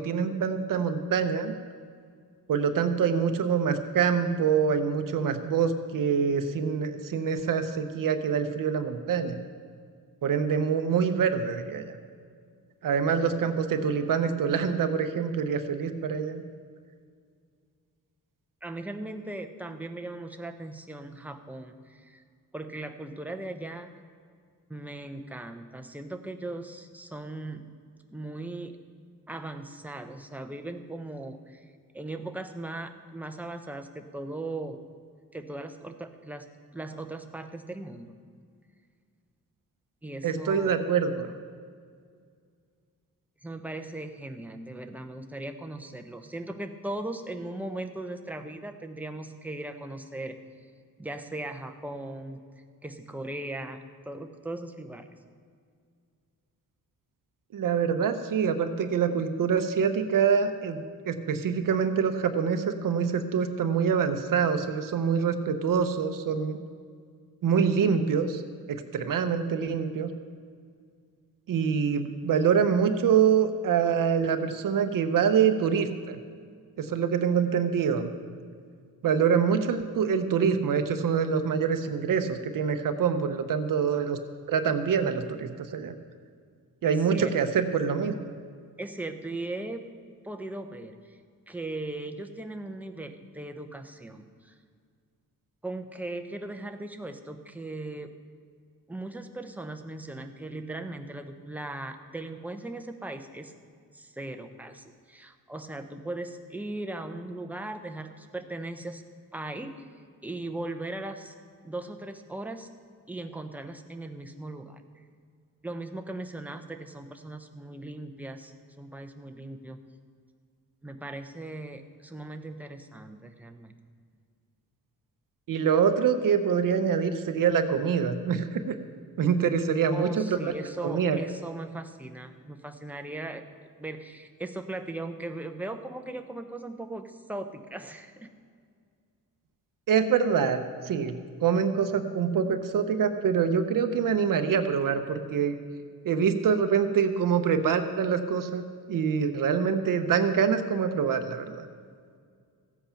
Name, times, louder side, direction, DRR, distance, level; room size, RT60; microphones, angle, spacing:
voice 1, 0.0-1.5 2.5-9.4 10.2-11.8 12.8-16.4 40.2-41.3 57.5-60.8 61.0-66.6 67.4-68.4 68.7-70.1 71.5-76.2 76.8-78.1 79.0-84.2 84.5-85.9 86.8-88.1 125.5-128.8 129.2-130.4 130.8-131.2 139.9-145.6 146.0-148.6 148.9-151.7, right 7 dB, 65° right, 8 dB, 0.8 m, -25 dB
voice 2, 18.6-22.2 22.5-23.9 24.7-27.7 28.1-28.7 29.3-31.7 31.9-34.8 35.3-36.5 36.7-38.2 40.0-40.7 43.4-50.3 51.0-52.4 52.8-55.1 86.8-87.4 88.8-89.8 90.2-91.2 91.5-94.5 95.6-98.1 98.9-103.5 103.9-109.0 109.3-109.9 110.2-111.3 111.6-112.7 113.1-114.8 115.6-119.8 120.8-123.7 129.9-133.4 133.8-138.3, right 2 dB, 5° right, 6 dB, 0.7 m, -38 dB
15.0 x 8.0 x 5.7 m, 2.1 s
wide cardioid pair, 135°, 35 cm